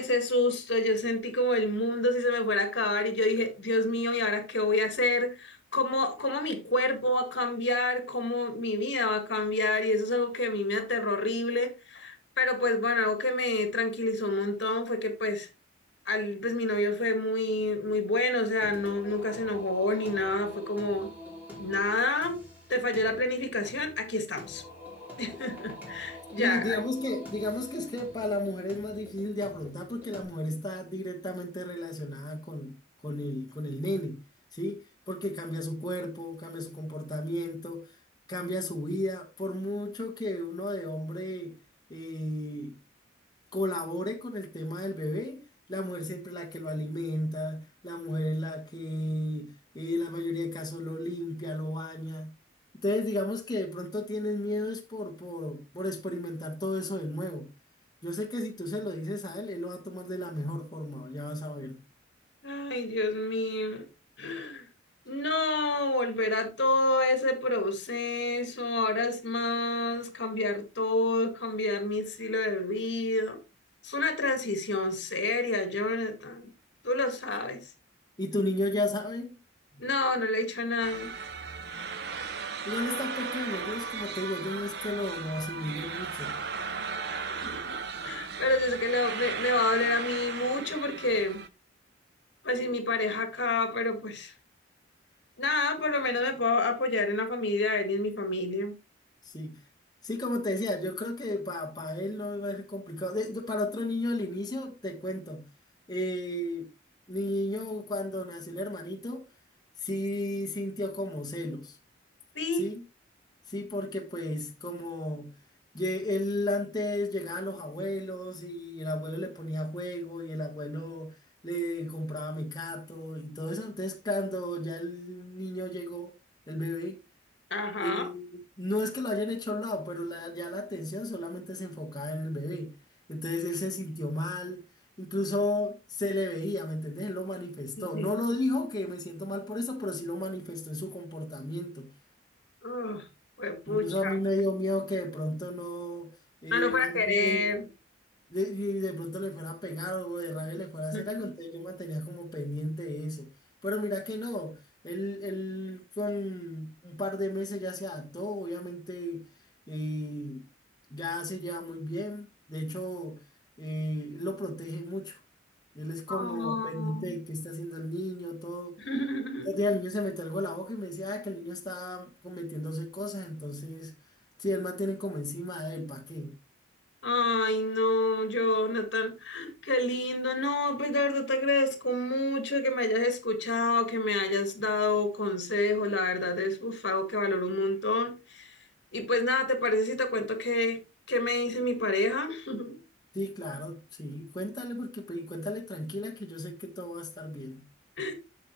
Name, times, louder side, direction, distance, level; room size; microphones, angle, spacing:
voice 1, 0.0-15.5 16.1-21.1 21.6-22.4 22.7-24.6 25.2-26.8 62.4-63.9 64.2-64.7 65.1-73.4 73.8-76.5 76.8-77.6 79.8-81.1 87.3-91.4 92.4-94.3 95.4-98.8 112.4-112.7 127.5-128.0 137.8-138.1 142.6-143.1 143.4-144.1 146.5-147.6 150.9-151.3 166.1-167.2 168.9-169.6 177.0-188.6 188.9-190.8 191.1-192.8 198.0-198.1, left 2 dB, 65° left, 1.8 m, -28 dB
Singing, 18.6-30.2, left 1 dB, 10° right, 2.8 m, -46 dB
voice 2, 26.4-32.8 33.0-34.2 34.5-34.8 35.1-38.0 38.3-41.6 41.9-42.8 43.5-45.4 45.7-52.3 52.8-57.5 58.0-61.8 78.2-79.4 79.7-79.8 82.6-86.4 99.2-99.6 100.0-105.5 105.9-106.7 107.1-109.3 109.8-111.8 112.6-112.8 113.5-115.3 115.7-121.1 121.4-126.1 126.5-127.0 127.8-132.7 133.1-134.6 135.0-141.9 143.7-146.1 146.4-147.5 148.3-153.3 153.6-154.6 154.8-159.2 159.7-160.4 160.9-163.2 163.6-165.2 165.7-168.7 169.4-173.9 174.4-176.3 193.1-197.6, left 1 dB, 20° left, 1.4 m, -34 dB
sound 1, 80.8-91.5, right 5 dB, 60° right, 0.7 m, -36 dB
8.6 x 6.8 x 3.1 m
head